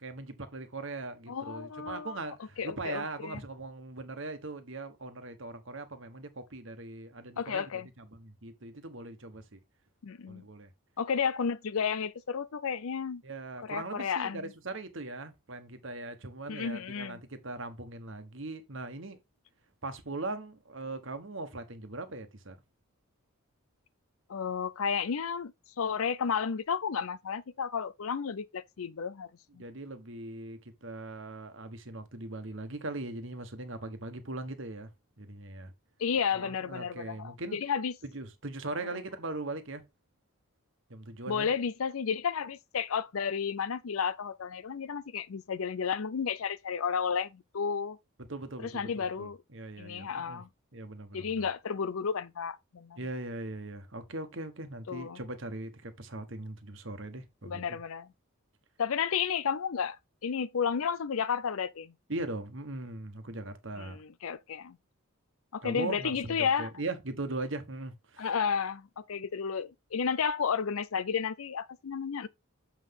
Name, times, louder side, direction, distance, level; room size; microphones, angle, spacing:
voice 1, 0.0-7.7 8.0-9.6 10.3-10.7 13.2-19.2 19.8-22.6 29.6-34.9 35.2-35.7 36.3-37.6 38.1-39.8 40.9-41.5 48.3-50.4 50.7-51.4 53.0-57.8 62.1-64.0 65.6-68.3, right 2 dB, 55° right, 1.3 m, -40 dB
voice 2, 1.3-2.2 2.6-3.4 7.4-7.9 10.0-10.4 11.0-13.2 13.6-14.5 16.5-17.2 24.3-25.5 25.8-29.3 29.6-29.7 36.0-37.9 38.9-39.0 41.3-48.0 48.6-49.4 49.8-50.5 51.1-53.0 54.9-55.2 57.4-58.1 58.8-60.0 60.2-61.9 63.8-64.8 65.5-66.7 68.2-72.3, left 6 dB, 75° left, 0.5 m, -32 dB
7.2 x 5.8 x 3.6 m
head